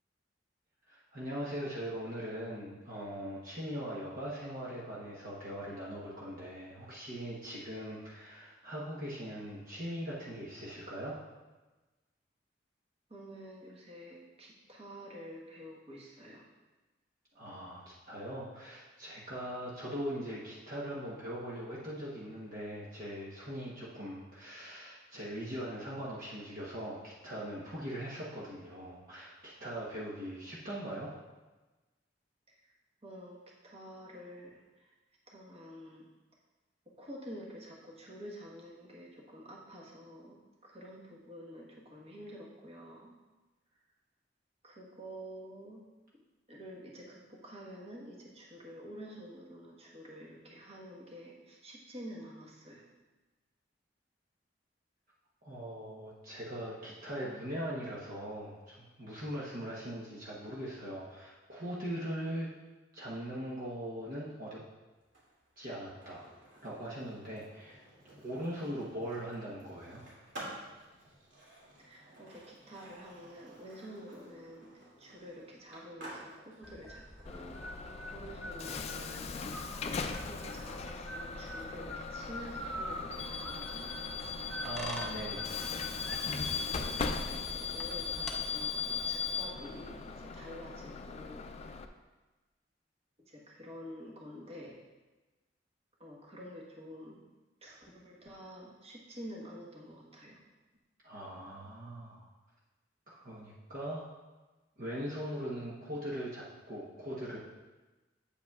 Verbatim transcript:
안녕하세요. 저희가 오늘은 어, 취미와 여가 생활에 관해서 대화를 나눠볼 건데, 혹시 지금 하고 계시는 취미 같은 게 있으실까요? 저는 요새 기타를 배우고 있어요. 아, 기타요? 제가, 저도 이제 기타를 한번 배워보려고 했던 적이 있는데, 제 손이 조금 제 의지와는 상관없이 움직여서 기타는 포기를 했었거든요. 기타 배우기 쉽던가요? 어, 기타를 일단은 뭐 코드를 잡고 줄을 잡는 게 조금 아파서 그런 부분은 조금 힘들었고요. 그거를 이제 극복하면은 이제 줄을 오른손으로는 줄을 이렇게 하는 게 쉽지는 않았어요. 어, 제가 기타의 문외한이라서 좀 무슨 말씀을 하시는지 잘 모르겠어요. 코드를 잡는 거는 어렵지 않았다라고 하셨는데, 오른손으로 뭘 한다는 거예요? 이제 기타를 하면은 왼손으로는 줄을 이렇게 잡으면서 코드를 잡고 오른손으로는 코드 잡고 줄을 이렇게 치면서 코드를 잡거든요. 아, 네네. 그거에 따라서 뭐 즉각이 이제 달라지고 이제 그런 건데 어 그런 게 좀 둘 다 쉽지는 않았던 것 같아요. 아, 그러니까 왼손으로는 코드를 잡고 코드를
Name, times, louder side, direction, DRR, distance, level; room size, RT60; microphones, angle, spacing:
voice 1, 0.9-11.2 17.3-17.8 18.1-31.1 55.4-62.5 62.9-64.6 65.6-66.2 66.6-67.8 68.1-70.0 84.6-85.5 101.0-102.3 103.1-104.0 104.8-107.4, equal, 50° right, -6 dB, 1.0 m, -40 dB
voice 2, 13.1-16.5 32.5-32.7 33.0-34.9 35.3-36.1 36.8-43.1 44.6-45.9 46.5-52.9 71.8-79.4 79.9-84.0 86.7-91.5 93.2-94.8 96.0-97.2 97.6-100.4, equal, 35° right, -3 dB, 1.3 m, -49 dB
Skateboard, 65.0-80.9, right 1 dB, 80° right, 2.4 m, -53 dB
sound 1, 76.6-88.3, equal, 5° left, 0.8 m, -45 dB
Bus / Alarm, 77.2-91.8, left 5 dB, 35° left, 0.4 m, -38 dB
8.5 x 7.9 x 2.4 m, 1.2 s
head